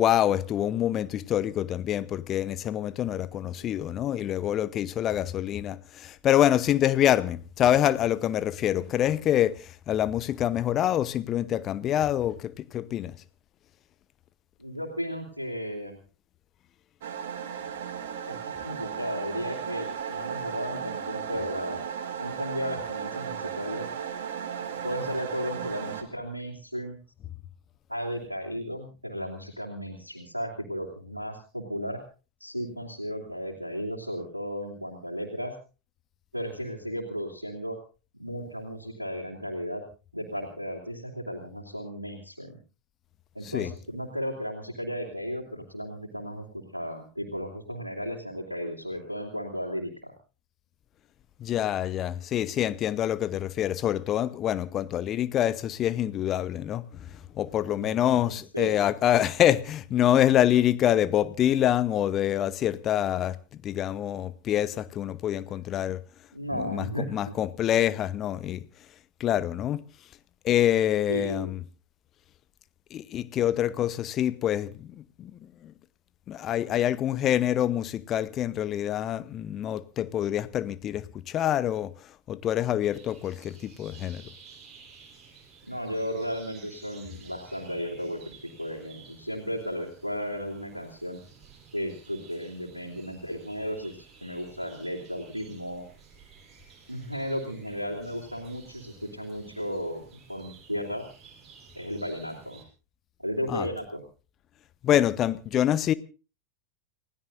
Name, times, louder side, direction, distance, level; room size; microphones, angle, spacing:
voice 1, 0.0-13.2 43.4-43.7 51.4-63.4 63.6-66.0 66.5-68.6 69.2-69.8 70.4-71.6 72.9-75.7 76.3-81.9 82.3-84.2 103.5-103.7 104.8-105.9, left 11 dB, 30° left, 0.9 m, -26 dB
voice 2, 14.6-16.0 18.3-21.8 22.2-23.9 24.8-27.0 27.9-32.0 32.4-35.5 36.3-37.8 38.1-39.8 40.1-42.6 43.3-50.1 57.8-58.7 65.5-65.6 66.3-67.4 71.1-71.5 85.6-91.2 91.7-95.8 96.9-101.0 101.7-102.6 103.2-104.0, equal, 90° right, 2.9 m, -35 dB
sound 1, 17.0-26.0, right 7 dB, 55° right, 2.5 m, -35 dB
sound 2, 82.8-102.6, right 5 dB, 25° right, 6.9 m, -54 dB
29.5 x 17.0 x 2.6 m
figure-of-eight pair, 90°, 0 cm